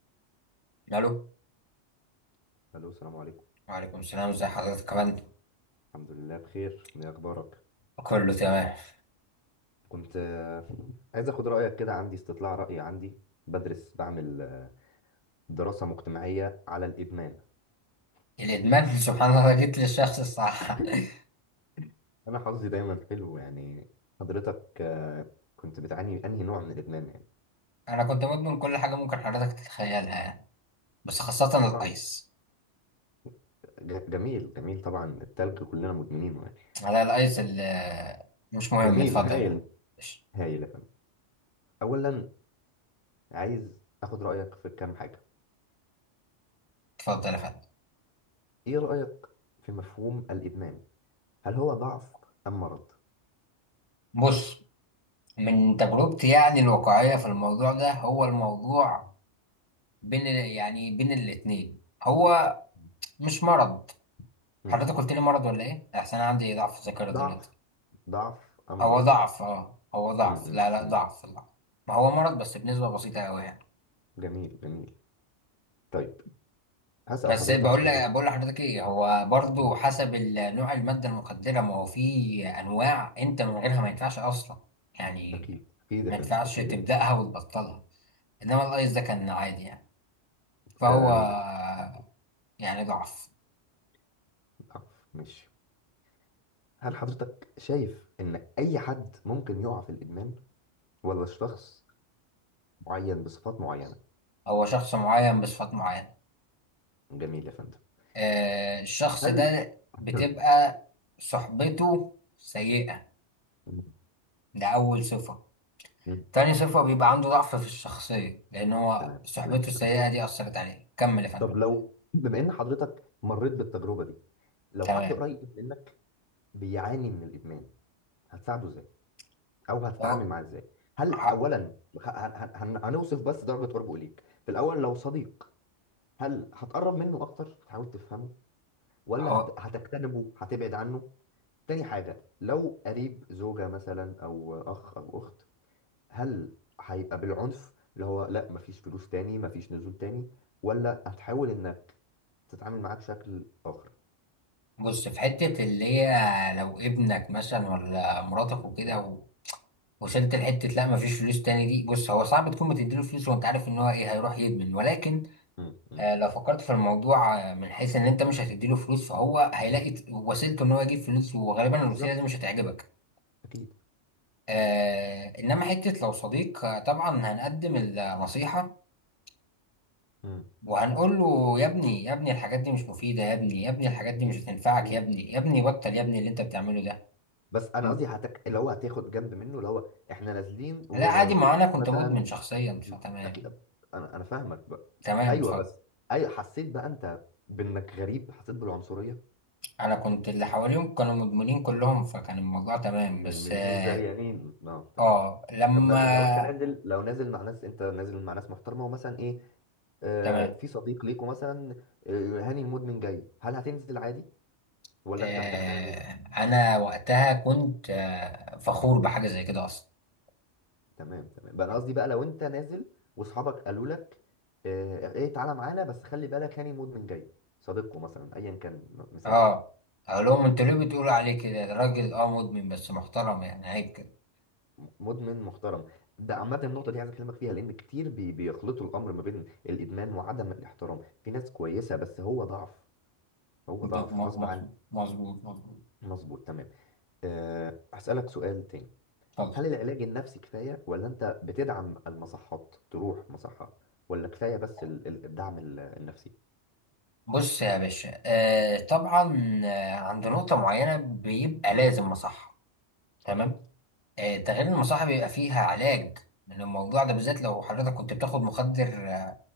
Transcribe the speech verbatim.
الو. الو، السلام عليكم. وعليكم السلام، ازي حضرتك كمان؟ الحمد لله بخير، ايه اخبارك؟ كله تمام. كنت آه، عايز اخد رايك كده. عندي استطلاع راي، عندي بدرس بعمل آه، دراسه مجتمعيه على الادمان. الادمان سبحان الله، جيت للشخص الصح. انا حظي دايما حلو يعني. حضرتك آه، كنت بتعاني انهي نوع من الادمان يعني؟ انا كنت مدمن كل حاجه ممكن حضرتك تتخيلها يعني، بس خاصه طبعا. الايس. ج- جميل جميل، طبعا التلج كلنا مدمنينه يعني. على الايس اللي مش مهم، جميل اتفضل. هايل. هايل يا فندم. اولا، عايز اخد رايك في كام حاجه. اتفضل يا فندم. ايه رايك في مفهوم الادمان؟ هل هو ضعف ام مرض؟ بص، من تجربتي يعني الواقعيه في الموضوع ده، هو الموضوع بين يعني بين الاتنين. هو مش مرض. مم. حضرتك قلت لي مرض ولا ايه؟ احسن أنا عندي ضعف ذاكره ضعف. دلوقتي. ضعف ام هو مرض؟ ضعف، اه هو ضعف، مم. لا لا، مم. ضعف ضعف. ما هو مرض بس بنسبة بسيطة أوي يعني. جميل جميل. طيب، هسأل بس حضرتك بقول لك سؤال. بقول لحضرتك ايه، هو برضو حسب ال- نوع المادة المخدرة. ما هو في أنواع أنت من غيرها ما ينفعش أصلا يعني. أكيد أكيد يا ما فندم، ينفعش أكيد. تبدأها وتبطلها. إنما الأيس ده كان عادي يعني. فهو أم، يعني ضعف. ضعف، ماشي. هل حضرتك شايف إن أي حد ممكن يقع في الإدمان، ولا شخص معين بصفات معينة؟ هو شخص معين بصفات معينة. جميل يا فندم. آه الشخص هل ده بتبقى صحبته سيئة. ده أول صفة. مم. تاني صفة بيبقى عنده ضعف في الشخصية، لأن هو تمام تمام صحبته تمام. السيئة دي أثرت عليه. كمل يا فندم. طب لو بما إن حضرتك مريت بالتجربة دي، لو حد تمام. قريب منك بيعاني من الإدمان، هتساعده إزاي؟ او هتتعامل أهو. معاه ازاي؟ هل ع- اولا ه- ه- هن- هنوصف بس درجه قربه ليك في الاول. لو صديق، هل هتقرب منه اكتر تحاول تفهمه، ولا هت- أهو. هتجتنبه هتبعد عنه؟ تاني حاجه، لو قريب زوجه مثلا او اخ او اخت، هل هيبقى بالعنف اللي هو لا مفيش فلوس تاني مفيش نزول تاني، ولا هتحاول انك تتعامل معاه بشكل اخر؟ بص، في حتة اللي هي لو ابنك مثلا ولا مراتك وكده و- وصلت لحتة لا مفيش فلوس تاني دي، بص هو صعب تكون بتديله فلوس وأنت عارف إن هو إيه هيروح يدمن، ولكن مم، مم، آه لو فكرت في الموضوع آه، من حيث إن أنت مش هتديله فلوس، فهو هيلاقي وسيلته إن هو يجيب فلوس، وغالبا الوسيلة دي بالظبط. مش هتعجبك. اكيد. آه انما حته لو صديق، آه، طبعا هنقدم النصيحه مم، وهنقول له يا ابني يا ابني الحاجات دي مش مفيده، يا ابني يا ابني الحاجات دي مش هتنفعك، يا اكيد. ابني يا ابني بطل يا ابني اللي انت بتعمله ده. بس انا م- قصدي هتك... اللي هو هتاخد جنب منه، اللي هو احنا نازلين لا عادي، ما انا كنت مدمن ومثلا. شخصيا فتمام. اكيد. انا انا فاهمك بقى. تمام ايوه اتفضل. بس، ايوه حسيت بقى انت بانك غريب، حسيت بالعنصريه؟ انا كنت اللي حواليهم كانوا مدمنين كلهم، فكان الموضوع تمام م- بس مش اه دريانين، اه تمام. آه، طب لما مثلا لو انت نازل لو نازل مع ناس، انت نازل مع ناس محترمه، ومثلا ايه، آه تمام. في صديق ليكوا مثلا، آه هاني المدمن جاي، هل هتنزل عادي، ولا انت هتحترمه؟ آه انا وقتها كنت آه فخور بحاجه زي كده اصلا. تمام تمام بقى. انا قصدي بقى لو انت نازل واصحابك قالوا لك آه، ايه تعالى معانا، بس خلي بالك هاني مدمن جاي، صديقكم مثلا ايا كان، مثال يعني. اه اقول لهم انتوا ليه بتقولوا عليه كده؟ ده راجل اه مدمن بس محترم يعني، عيب كده. مدمن محترم. ده عامة النقطة دي عايز أكلمك فيها، لأن كتير بي بيخلطوا الأمر ما بين الإدمان وعدم الاحترام. في ناس كويسة بس هو ضعف، هو ده ضعف م- غصب عنه. مظبوط مظبوط مظبوط. مظبوط تمام. أه هسألك سؤال تاني. اتفضل. هل العلاج النفسي كفاية، ولا أنت بتدعم المصحات تروح مصحة، ولا كفاية بس ال- ال- الدعم ال- النفسي؟ بص يا باشا، آه طبعا آه عند نقطة معينة بيبقى لازم مصحة. صح. تمام. آه ده غير إن المصحة بيبقى فيها علاج من الموضوع ده، بالذات لو حضرتك كنت بتاخد مخدر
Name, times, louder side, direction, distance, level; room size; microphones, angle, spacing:
voice 1, 2.7-3.3 5.9-7.5 9.9-13.1 13.5-14.7 15.5-17.4 20.6-20.9 21.8-21.9 22.3-23.8 24.2-25.3 25.6-27.2 31.6-31.9 33.8-36.7 38.8-39.6 40.3-40.8 41.8-42.3 43.3-43.7 44.0-45.1 48.7-49.1 49.6-50.8 51.4-52.1 52.4-52.8 64.6-64.8 67.1-67.4 68.1-69.0 70.2-70.9 74.2-74.9 75.9-76.1 77.1-78.0 79.6-79.7 85.3-85.6 85.9-86.8 90.9-91.3 91.8-91.9 94.7-94.8 95.1-95.5 96.8-100.4 101.0-101.8 102.9-104.0 107.1-107.8 109.2-109.5 110.1-110.3 113.7-113.8 116.1-116.2 119.0-119.2 119.4-119.6 121.4-122.9 123.2-124.2 124.7-125.8 126.5-127.7 128.3-128.8 129.7-130.6 131.0-134.1 134.5-135.3 136.2-138.3 139.1-141.0 141.7-145.3 146.1-146.5 146.8-147.7 148.0-150.3 150.6-151.8 152.5-153.9 158.5-159.0 165.6-166.1 171.9-172.1 173.5-173.7 180.2-180.4 184.2-184.4 184.8-185.0 187.5-191.4 191.8-192.2 192.9-193.0 193.2-193.5 193.9-194.8 195.2-195.6 196.1-197.2 197.5-199.2 203.1-205.1 205.8-209.5 210.0-211.8 212.0-214.2 215.0-215.9 221.0-222.9 223.2-224.0 224.6-227.2 227.6-229.4 234.8-242.8 243.7-244.7 246.0-246.7 247.2-248.8 249.5-252.6 252.9-253.7 254.1-256.1 261.7-261.8, left 4 dB, 45° left, 1.3 m, -33 dB
voice 2, 3.7-5.2 8.0-8.9 18.4-21.1 27.9-30.4 31.0-32.2 36.8-38.2 38.5-39.4 40.0-40.2 47.0-47.5 54.1-54.6 55.4-59.0 60.0-62.6 63.2-63.8 64.7-67.3 68.8-71.3 71.9-73.6 77.3-84.4 84.9-85.5 86.1-87.8 88.4-89.8 90.8-92.0 92.6-93.1 104.5-106.1 108.1-109.6 110.0-110.7 111.2-112.1 112.4-113.0 114.5-115.4 116.3-119.1 119.3-121.4 124.9-125.1 130.0-130.2 131.1-131.3 139.2-139.4 154.8-159.2 159.5-159.6 160.0-165.3 166.0-172.8 174.5-178.7 180.6-187.0 187.8-187.9 190.9-193.4 195.0-195.6 199.8-204.0 205.0-206.5 210.2-210.5 215.2-219.8 229.2-229.6 230.1-234.1 243.8-244.6 244.9-245.7 249.4-249.6 257.3-262.5 263.3-263.6 264.2-266.1 266.5-269.3, left 1 dB, 25° left, 1.8 m, -26 dB
10.0 x 7.4 x 7.3 m
omnidirectional pair, 1.2 m